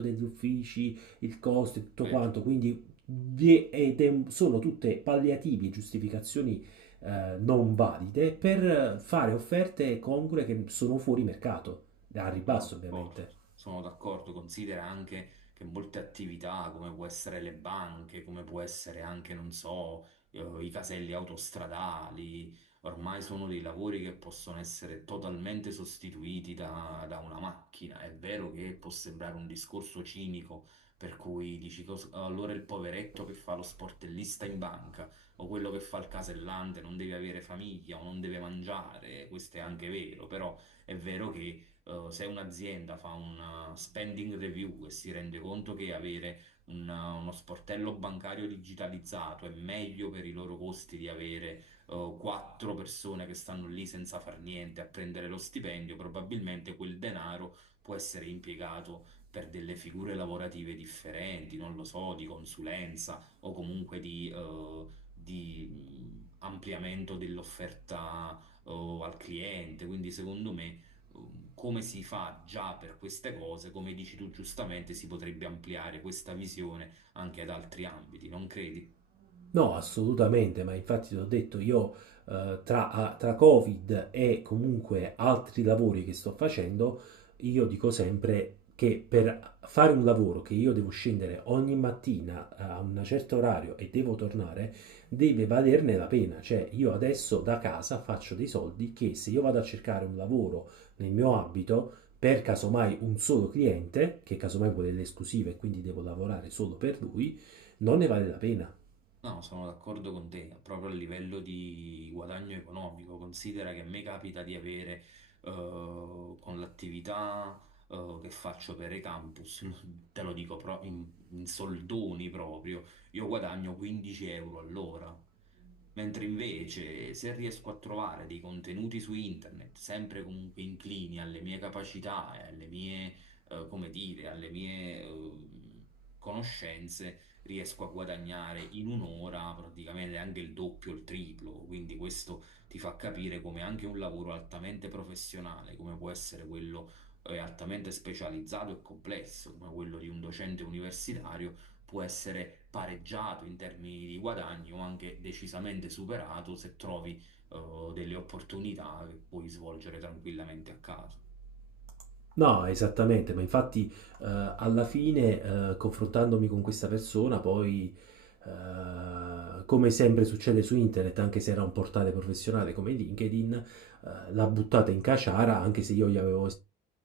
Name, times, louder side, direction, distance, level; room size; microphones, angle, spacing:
voice 1, 0.0-11.8 12.1-13.3 79.4-88.5 88.8-108.7 138.6-138.7 162.4-176.5, right 7 dB, 65° right, 0.9 m, -29 dB
voice 2, 12.5-13.2 13.6-78.9 109.2-125.2 126.0-135.9 136.2-161.2, right 3 dB, 40° right, 1.7 m, -42 dB
5.5 x 3.9 x 4.7 m
cardioid pair, 110°, 17 cm